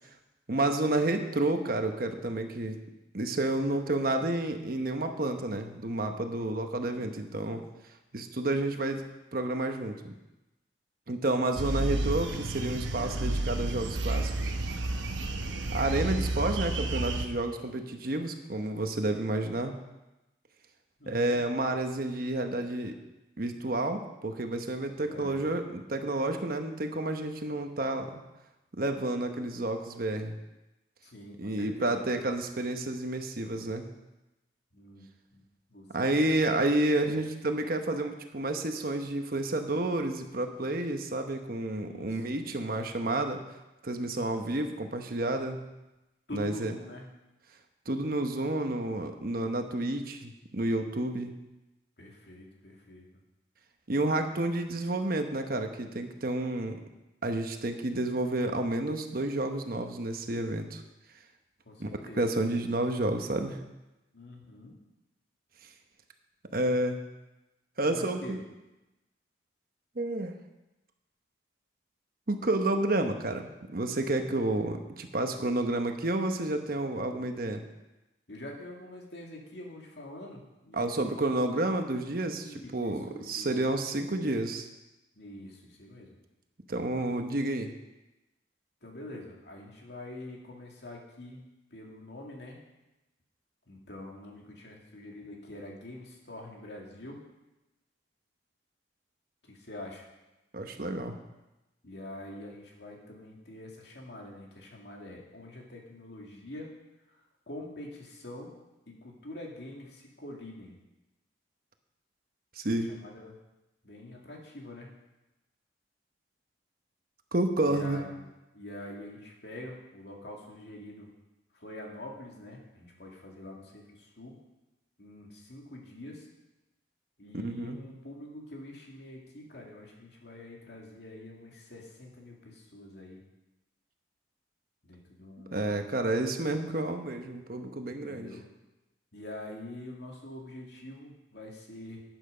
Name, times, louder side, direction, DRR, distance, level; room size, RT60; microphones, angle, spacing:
voice 1, 0.5-2.8 3.1-7.6 8.1-9.0 9.3-10.0 11.1-14.5 15.7-19.7 21.1-22.9 23.4-28.2 28.8-30.4 31.4-33.9 35.9-43.4 43.8-45.6 46.3-46.7 47.9-51.3 53.9-56.8 57.2-60.8 61.8-61.9 62.2-63.6 66.5-67.0 67.8-68.4 70.0-70.3 72.3-77.6 80.8-84.7 86.7-87.7 100.5-101.2 112.5-112.9 117.3-118.0 127.3-127.8 135.5-138.3, right 2 dB, 50° right, 6 dB, 1.0 m, -30 dB
voice 2, 6.9-7.4 21.0-21.4 25.0-25.6 31.0-32.0 34.7-35.4 35.7-36.3 37.0-37.2 41.8-42.5 44.0-44.5 46.3-47.1 52.0-53.0 61.7-62.3 64.1-64.8 67.8-68.4 78.3-81.3 82.4-83.7 85.1-86.2 88.8-92.6 93.7-97.2 99.4-100.0 101.8-106.7 107.1-108.5 108.9-110.8 112.7-113.4 113.8-114.9 117.6-118.3 118.5-121.1 121.5-124.4 125.0-126.3 127.2-133.2 134.8-136.0 137.8-138.4 139.1-142.0, left 1 dB, 65° left, -1 dB, 2.4 m, -45 dB
sound 1, 11.6-17.3, right 2 dB, 85° right, 1.0 m, -31 dB
12.0 x 9.2 x 5.1 m, 1.0 s
head